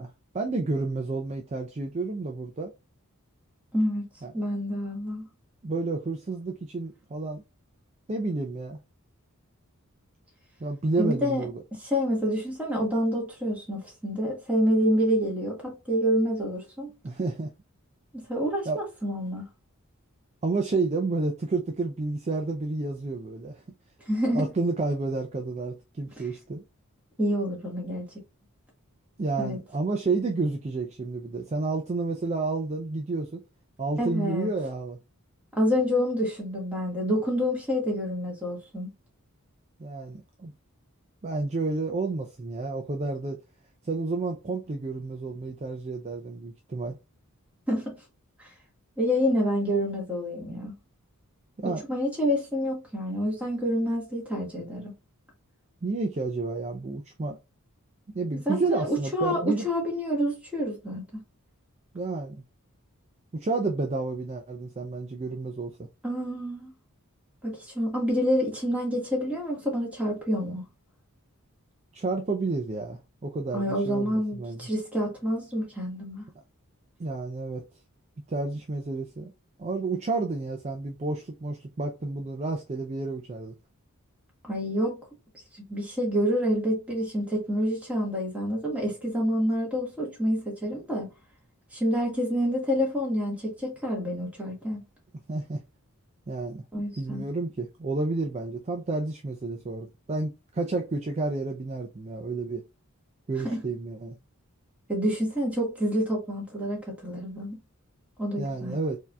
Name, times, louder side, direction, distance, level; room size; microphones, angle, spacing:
voice 1, 0.0-2.7 4.2-4.3 5.6-7.4 8.1-8.8 10.6-11.6 17.0-17.5 18.7-18.8 20.4-23.6 24.3-26.6 29.2-33.4 33.8-35.0 39.8-40.5 41.2-43.4 43.8-46.9 51.6-51.9 55.8-57.4 58.1-59.7 61.9-62.4 63.3-65.9 71.9-74.7 77.0-77.6 78.3-79.3 79.6-83.5 95.3-95.6 96.3-96.6 97.0-102.6 103.3-104.2 108.4-109.0, right 3 dB, 30° right, 0.4 m, -30 dB
voice 2, 3.7-4.0 4.3-5.3 11.0-11.4 11.8-16.9 18.1-19.4 24.1-24.5 27.2-28.1 29.4-29.6 34.0-34.5 35.5-38.9 47.7-48.0 49.0-50.7 51.9-54.9 58.5-61.2 66.0-66.7 67.4-70.6 73.5-76.2 84.4-85.0 85.7-91.1 91.7-94.8 96.7-97.2 103.4-103.6 104.9-107.6 108.2-108.8, equal, 5° right, 1.5 m, -27 dB
4.3 x 2.7 x 2.2 m
head